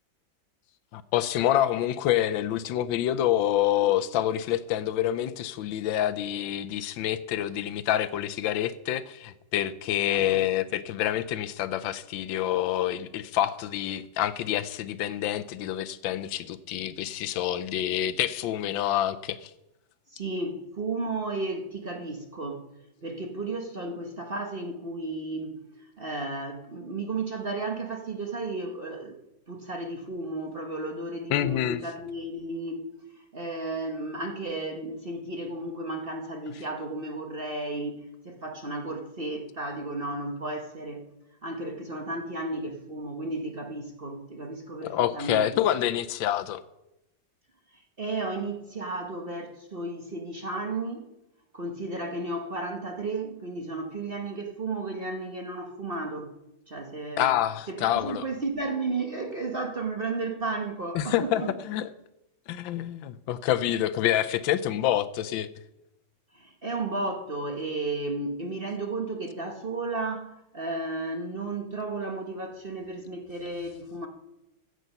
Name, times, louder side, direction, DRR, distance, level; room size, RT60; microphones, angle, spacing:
voice 1, 0.9-19.5 31.3-31.8 44.8-46.6 57.2-58.2 60.9-61.9 62.5-65.5, left 12 dB, 80° left, 14 dB, 1.3 m, -27 dB
voice 2, 10.1-10.4 20.1-22.6 23.0-29.2 29.5-32.8 33.1-41.0 41.4-45.5 47.7-51.1 51.5-56.3 56.7-57.3 57.7-61.5 66.3-74.1, right 2 dB, 35° right, 3 dB, 1.0 m, -33 dB
14.5 x 7.9 x 5.5 m, 0.91 s
omnidirectional pair, 2.2 m